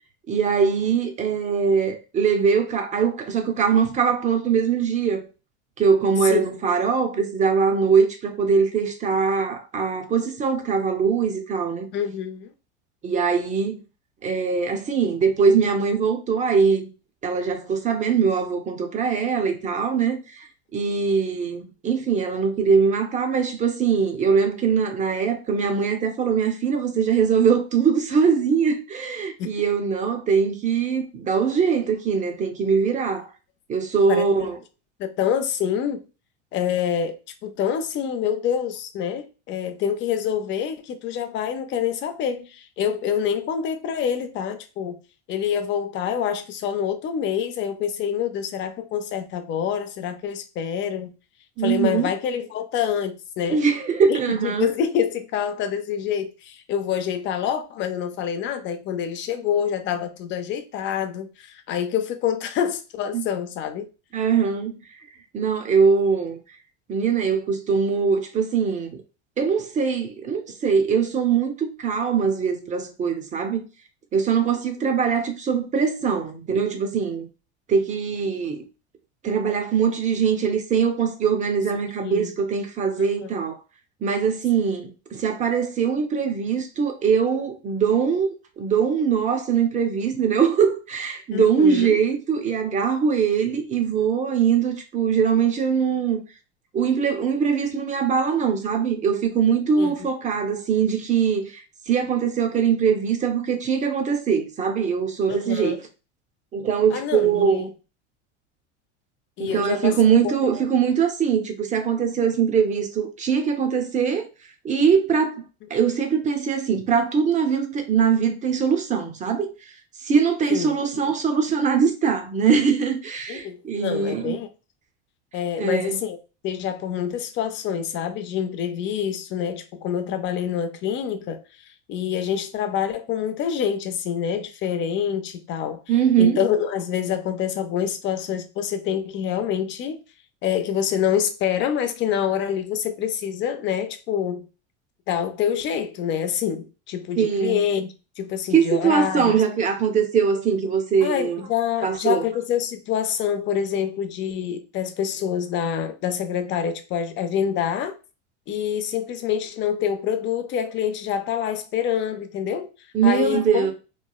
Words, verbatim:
E aí, eh, levei o ca aí o ca só que o carro não ficava pronto no mesmo dia, que eu como era no Sim. farol, precisava à noite pra poder ele testar a posição que estava a luz e tal, né. Uhum. E aí, eh, assim, depois minha mãe voltou, aí ela já ficou sabendo, meu avô contou pra ela e tal, né. E, enfim, ela não queria me matar, mas, tipo assim, eu lembro que na na época minha mãe até falou: "Minha filha, você já resolveu tudo sozinha". E eu: "Não, tem que dar um jeito aqui, né, tem que me virar". Eu Parece uma sou coisa tão assim, eh, tipo, tão assim, meu Deus, né, eh, tenho que resolver, que tu já vai e não quer nem saber. Eu eu nem contei pra ele, tá, tipo, ele ia voltar, eu acho que só no outro mês, aí eu pensei: "Meu Deus, será que eu conserto agora? Será que eu espero?". Falei: "Mas vai Uhum. que ele volta antes, né". Tipo Aham. assim, esse carro tá desse jeito, eu vou ajeitar logo, mas eu não falei nada, aí quando ele chegou, já estava tudo ajeitado, aí que eu fui contar a situação, sabe. Aham. Não, eu menina, eu costumo, tipo assim, eu não sei eu não sei, eu sou muito calma, às vezes, para as coisas, sabe. Eu só não consigo trabalhar, tipo, sob pressão, entendeu. Tipo assim, ter que trabalhar com um monte de gente ali, sem eu conseguir organizar minha cabeça, o Sim. que eu tenho que fazer e Aham. tal. Mas, assim, se aparecer um imprevisto, eu dou um dou um nó, assim, no imprevisto, entendeu. Dou um Uhum. jeito e agarro ele e vou indo, tipo, geralmente eu não o imple o imprevisto não me abala não, sabe. Eu fico muito Sim. focada, assim, de que se aconteceu aquele imprevisto é porque tinha que acontecer, sabe. Eu sou desse Aham. jeito. Então, Ah, não, tipo e e eu então eu já fico passei muito por fico muito assim, tipo, se aconteceu esse imprevisto, tinha que acontecer e pra eu sempre pensei assim: "Pra tudo na vida te na vida tem solução", sabe. Se não tem Sim. solução, solucionado está, né. Uhum. Não, é E bem eh, mas é. assim, passei já por muitas situações, sabe, de imprevisto, né, tipo, como eu trabalhei numa clínica, e a gente trabalha com muita gente, assim, né, diferente e tal. Uhum. Então, às vezes acontece algumas situações que você tem que realmente, eh, que você não espera, mas que na hora ali você precisa, né, tipo, dar o teu jeito, né, assim, tipo de Sim. cliente, tipo assim, Que de situação horários. já que aconteceu, assim, que você Ai, já já passou? aconteceu situação, por exemplo, de das pessoas da da secretária, tipo, ag agendar e simplesmente não ter o produto e a cliente já tá lá esperando, entendeu. Meu Aí como Deus.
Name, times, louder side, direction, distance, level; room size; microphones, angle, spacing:
voice 1, 0.3-5.3 5.8-11.9 13.0-13.8 14.2-16.9 17.2-20.5 20.7-33.3 33.7-34.6 51.6-52.1 53.5-54.7 63.1-63.2 64.1-64.7 65.3-66.4 66.9-69.0 69.4-73.6 74.1-77.3 77.7-78.6 79.2-83.6 84.0-96.2 96.7-105.8 106.5-107.7 109.4-114.2 114.6-115.4 115.7-119.5 120.0-124.4 125.6-126.0 135.9-136.4 147.2-147.6 148.5-151.4 151.8-152.2 162.9-163.7, right 6 dB, 20° right, 0.5 m, -22 dB
voice 2, 11.9-12.5 29.4-29.5 34.1-34.5 35.0-36.0 36.5-37.2 37.4-45.0 45.3-51.1 51.6-53.6 54.1-63.9 82.0-82.3 83.0-83.3 91.3-92.0 99.7-100.1 105.3-105.8 106.9-107.7 109.4-110.0 110.2-110.4 120.5-120.7 121.0-121.1 123.3-124.5 125.3-126.2 126.4-131.4 131.9-135.8 136.2-140.0 140.4-144.5 145.1-149.4 151.0-157.9 158.5-162.7 163.0-163.7, left 8 dB, 35° left, 0.4 m, -26 dB
3.0 x 2.2 x 2.3 m
supercardioid pair, 110°, 35 cm